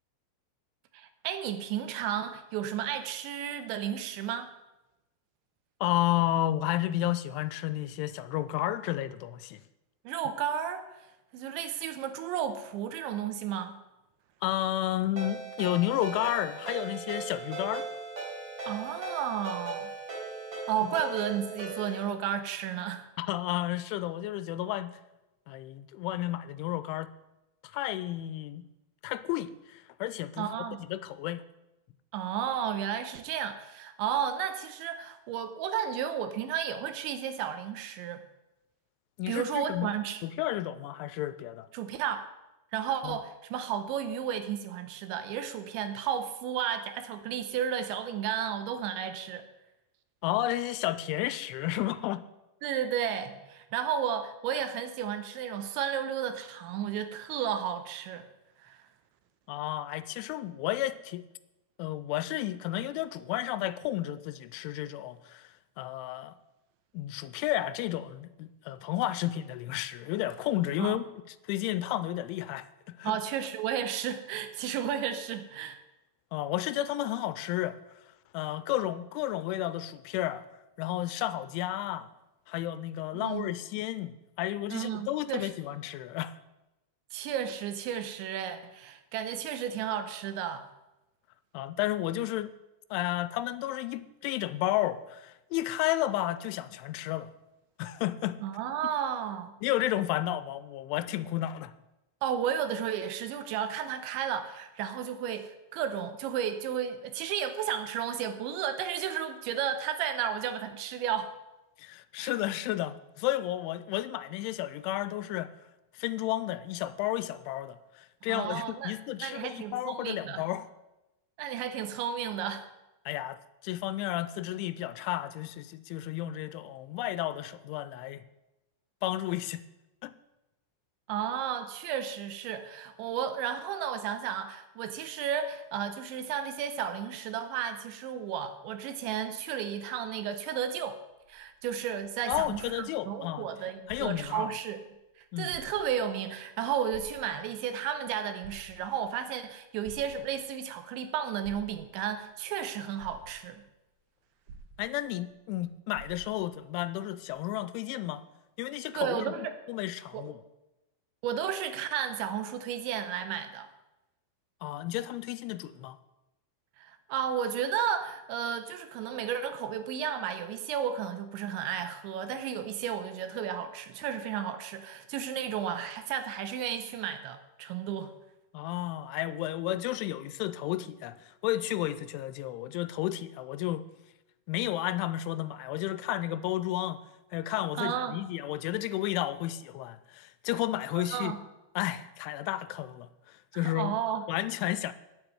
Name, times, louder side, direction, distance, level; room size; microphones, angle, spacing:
voice 1, 0.9-4.5 10.0-10.8 11.3-13.8 18.7-19.9 20.7-23.1 30.4-30.8 32.1-38.2 39.3-40.2 41.7-42.2 42.7-49.5 52.6-58.3 58.6-58.8 70.8-71.0 73.0-75.8 83.1-83.5 84.7-85.5 87.1-90.7 98.4-99.5 102.2-111.3 112.2-112.3 118.3-119.0 119.2-120.4 121.4-122.7 131.1-141.0 141.3-144.8 145.4-153.6 158.9-159.5 160.1-160.3 161.2-163.7 166.8-178.1 187.8-188.2 191.0-191.4 193.5-194.2, right 9 dB, 80° right, 3.2 m, -33 dB
voice 2, 5.8-9.6 14.4-17.9 20.8-20.9 23.2-25.0 25.5-27.1 27.6-28.7 29.0-30.5 30.8-31.4 39.2-39.9 40.2-41.7 43.0-43.2 50.2-52.2 59.5-61.2 61.8-66.4 66.9-71.0 71.4-73.2 76.3-77.8 78.3-80.5 80.8-82.1 82.5-86.4 91.5-92.5 92.9-97.3 97.8-98.4 99.6-101.7 111.8-115.5 116.0-120.7 123.1-128.2 129.0-129.6 130.0-130.1 142.3-143.5 143.9-144.5 145.3-145.5 154.8-158.2 158.6-160.4 164.6-166.0 178.5-183.9 184.5-187.0 187.3-191.3 191.8-194.0 194.3-194.9, left 14 dB, 90° left, 3.0 m, -32 dB
Ringtone, 15.2-22.0, right 3 dB, 25° right, 4.4 m, -38 dB
sound 1, 141.1-143.2 143.8-144.5 144.9-145.0 145.5-146.2 146.9-147.7 148.3-149.1 149.8-150.6 151.4-152.1 152.7-152.8 153.0-153.7 154.5-155.3 155.5-155.6 155.9-156.6 157.3-157.4, right 3 dB, 60° right, 3.4 m, -49 dB
9.5 x 7.9 x 9.1 m
omnidirectional pair, 5.4 m